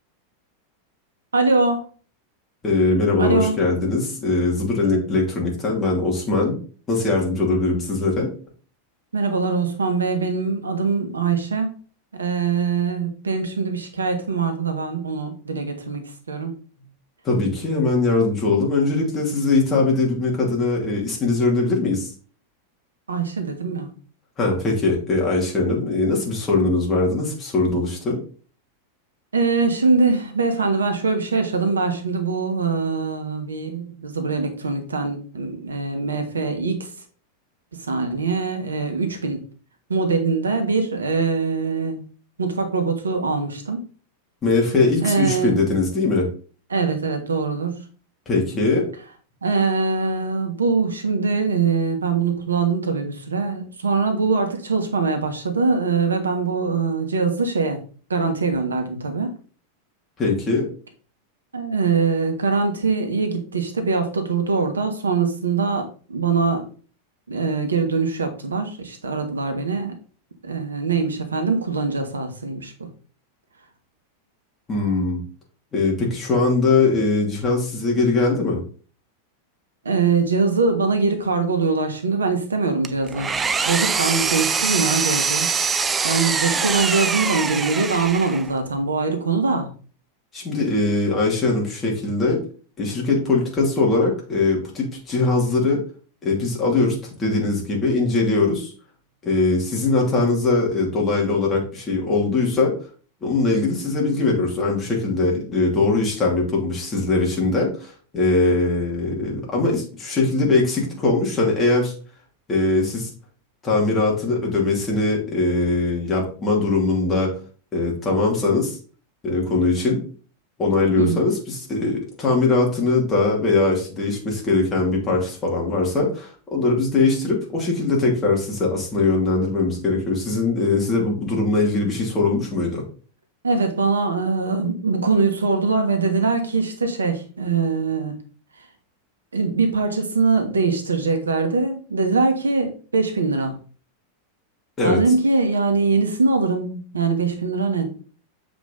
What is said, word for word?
Alo, E, merhabalar, hoş alo. geldiniz. E, Zıbır Elektronik'ten ben Osman. Nasıl yardımcı olabilirim sizlere? Merhabalar Osman Bey, benim adım Ayşe. Ee, benim şimdi bir şikayetim vardı da ben onu dile getirmek istiyorum. Tabii ki hemen yardımcı olalım. Öncelikle size hitap edebilmek adına e, isminizi öğrenebilir miyiz? Ayşe dedim ya. Ha, peki e, Ayşe Hanım. E, nasıl bir sorununuz vardı? Nasıl bir sorun oluştu? Ee, şimdi beyefendi ben şöyle bir şey yaşadım. Ben şimdi bu e, bir Zıbır Elektronik'ten e, M F X bir saniye e, üç bin modelinde bir e, mutfak robotu almıştım. M F X üç bin E, dediniz değil mi? evet evet doğrudur. Peki. Eee, bu şimdi eee, ben bunu kullandım tabii bir süre. Sonra bu artık çalışmamaya başladı eee, ve ben bu eee, cihazı şeye garantiye gönderdim tabii. Peki. Eee, garantiye gitti işte bir hafta durdu orada. Sonrasında bana eee, geri dönüş yaptılar. İşte aradılar beni. Eee, neymiş efendim? Kullanıcı hatasıymış bu. Hmm. E, peki şu anda e, cihaz size geri geldi mi? Eee, cihazı bana geri kargoluyorlar şimdi. Ben istemiyorum cihazı. Gerçekten değiştirin ya cihazı. Yani zeki olduğunu mu birileri de anlamadım zaten. Bu ayrı konu da. Şimdi e, Ayşe Hanım şu şekilde e, şirket politikası olarak e, bu tip cihazları e, biz alıyoruz dediğiniz gibi inceliyoruz. E, sizin hatanıza e, dolaylı olarak bir şey olduysa onunla ilgili size bilgi veriyoruz. Yani bu şekilde e, doğru işlem yapılmış sizler için de. E, ama şu şekilde bir eksiklik olmuş. Hani eğer e, siz tamiratını ödemesini e, yapma durumunda e, tamamsanız e, konu için Hı hı. onaylıyorsanız biz e, tamiratını da veya işte değişmesi gereken bir parçası falan varsa onları biz değiştirip o şekilde tekrar size aslında yönlendirmemiz gerekiyor. Sizin e, size bu, bu durumla ilgili bir şey sorulmuş muydu? Evet bana e, bu konuyu sordular ve dediler ki işte şey e, bir parçasını değiştireceklerdi. Dediler ki beş bin lira. Ben dedim Evet. ki yani yenisini alırım. Yani beş bin lira ne?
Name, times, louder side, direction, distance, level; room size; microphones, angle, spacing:
voice 1, 1.3-1.8 3.2-3.5 4.9-5.0 9.1-11.8 12.1-16.5 23.1-23.9 29.3-36.9 37.7-39.4 39.9-42.0 42.4-43.8 45.0-45.6 46.7-47.8 49.4-57.8 58.1-59.3 61.5-66.6 67.3-69.9 70.4-72.7 79.8-83.3 83.6-85.5 86.0-89.7 121.0-121.2 133.4-138.1 139.3-143.5 144.8-147.9, right 4 dB, 75° right, 1.5 m, -22 dB
voice 2, 2.6-6.6 6.9-8.3 17.2-22.1 24.4-28.2 44.4-46.3 48.3-48.8 60.2-60.7 74.7-75.2 75.7-78.6 90.3-92.4 92.8-95.8 96.2-98.7 99.2-102.7 103.2-111.9 112.5-113.1 113.6-117.3 117.7-118.8 119.2-120.0 120.6-132.8 144.8-145.0, left 3 dB, 20° left, 3.0 m, -21 dB
Engine, 82.8-88.6, right 5 dB, 15° right, 0.5 m, -23 dB
7.4 x 5.0 x 3.9 m
figure-of-eight pair, 90°, 0 cm